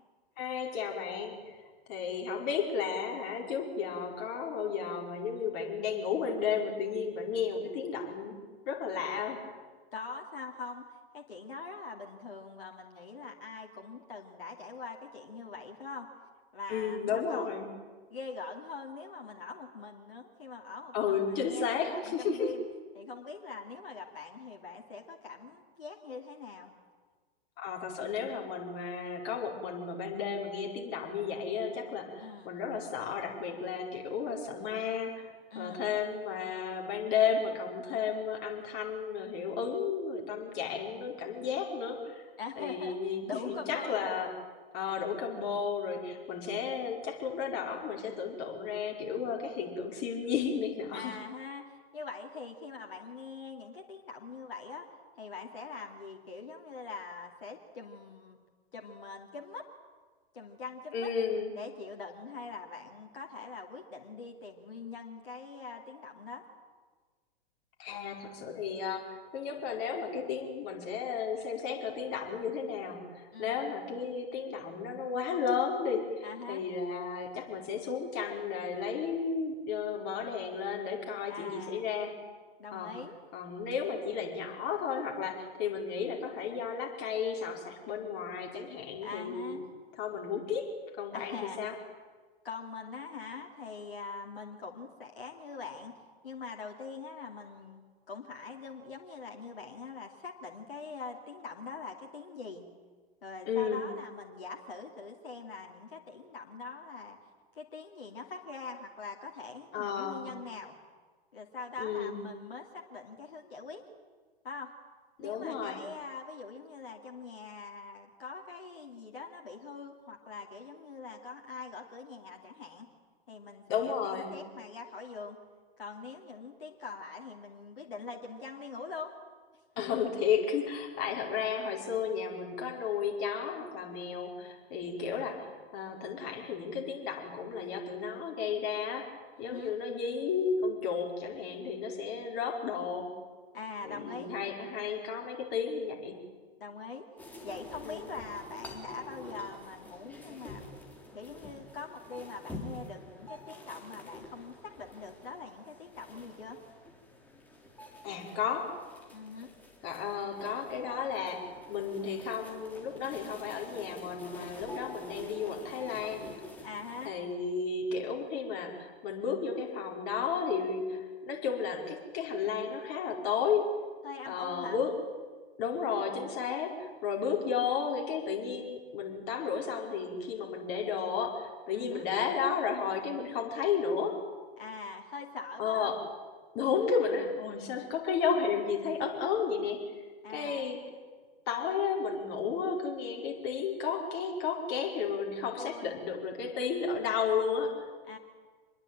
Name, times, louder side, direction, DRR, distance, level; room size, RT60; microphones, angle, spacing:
voice 1, 0.4-1.4 1.9-8.4 8.7-9.6 16.7-17.7 20.9-22.5 27.6-42.2 42.6-44.3 44.7-51.1 60.9-61.5 67.8-82.1 82.7-82.9 83.3-89.6 90.0-90.6 91.0-91.7 103.4-103.8 109.7-110.3 111.8-112.2 115.2-115.8 123.7-124.4 129.8-139.1 139.4-143.0 143.8-146.2 147.8-148.0 158.0-158.7 159.8-161.4 161.7-166.3 167.0-173.7 174.2-174.9 175.6-184.1 185.6-186.0 186.5-189.8 190.3-190.8 191.5-197.8, left 6 dB, 30° left, 1 dB, 5.1 m, -33 dB
voice 2, 9.9-16.1 16.5-17.8 18.1-21.6 21.9-22.6 22.9-26.7 32.2-32.5 35.5-35.9 42.4-44.2 50.9-54.9 55.2-58.4 58.7-59.7 60.3-61.1 61.6-66.4 73.3-73.6 76.2-76.6 81.3-81.9 82.6-83.2 89.0-89.6 91.1-91.6 92.4-95.9 96.2-102.6 103.2-107.2 107.5-110.7 111.3-113.8 114.4-114.7 115.2-122.9 123.3-125.4 125.8-129.1 134.8-135.1 139.4-139.7 143.5-144.4 146.6-147.1 147.4-150.7 151.1-156.6 159.1-159.5 166.6-167.2 174.0-174.8 181.7-182.1 184.6-185.9 190.2-190.7 195.6-195.9 198.1-198.2, left 4 dB, 60° left, 1 dB, 2.7 m, -43 dB
sound 1, 147.2-167.1, left 1 dB, 5° left, 4.0 m, -48 dB
26.5 x 21.0 x 9.1 m, 1.4 s
figure-of-eight pair, 105°, 31 cm